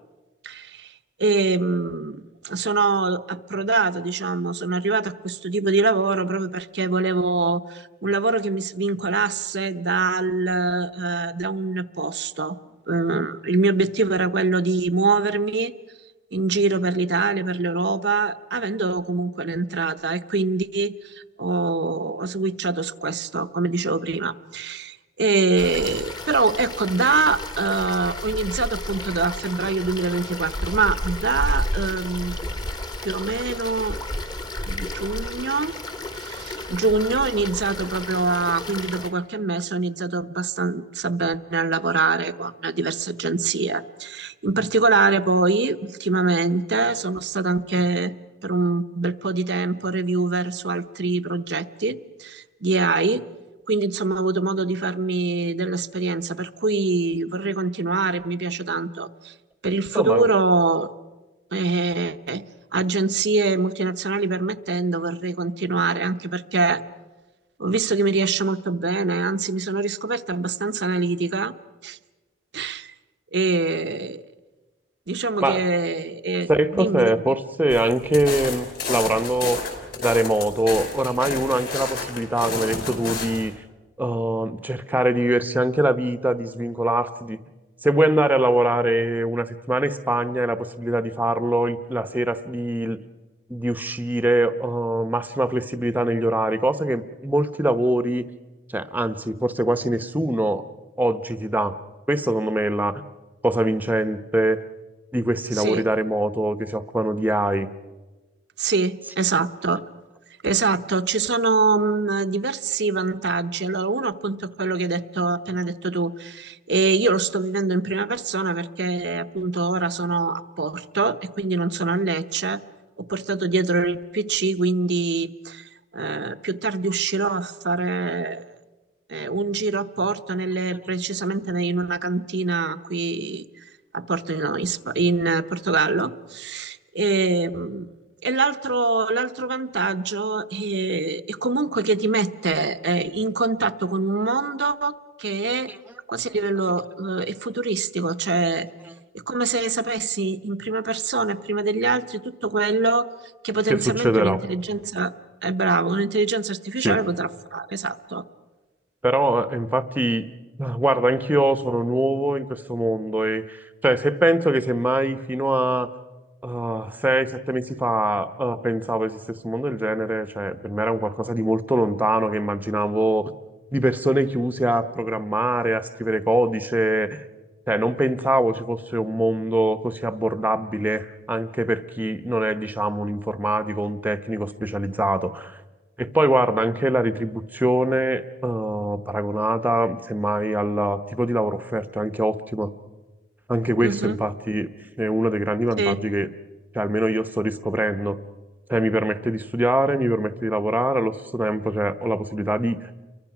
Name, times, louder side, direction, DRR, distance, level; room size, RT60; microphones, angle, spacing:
voice 1, 0.4-0.9 1.2-12.6 12.9-15.7 16.3-32.4 33.0-34.0 34.7-35.7 36.1-48.1 48.4-53.2 53.7-59.3 59.6-60.9 61.5-62.4 62.7-66.8 67.6-71.5 71.8-72.0 72.5-72.9 73.3-74.2 75.1-77.3 105.5-105.9 108.6-109.8 110.4-122.6 123.0-128.4 129.1-133.4 133.9-137.9 138.2-145.7 146.1-148.7 149.3-153.1 153.4-155.1 155.4-158.2 193.8-194.2 195.8-196.0, right 3 dB, 65° right, 12 dB, 0.8 m, -24 dB
sound 1, 25.6-39.1, left 1 dB, 20° left, 1.4 m, -31 dB
voice 2, 59.9-60.3 75.4-75.6 76.5-79.6 80.0-83.5 84.0-87.4 87.8-93.0 93.5-98.3 98.7-100.6 101.0-101.8 102.1-103.0 103.4-104.6 105.1-107.7 145.7-145.8 153.7-154.4 156.8-157.0 159.0-160.2 160.6-165.9 166.4-173.3 173.7-177.2 177.7-185.6 186.0-192.7 193.5-194.7 195.0-196.3 196.7-198.2 198.7-202.8, right 1 dB, 10° right, 11 dB, 0.9 m, -23 dB
sound 2, 77.7-83.5, left 3 dB, 55° left, 5.2 m, -30 dB
30.0 x 23.5 x 6.1 m, 1.2 s
head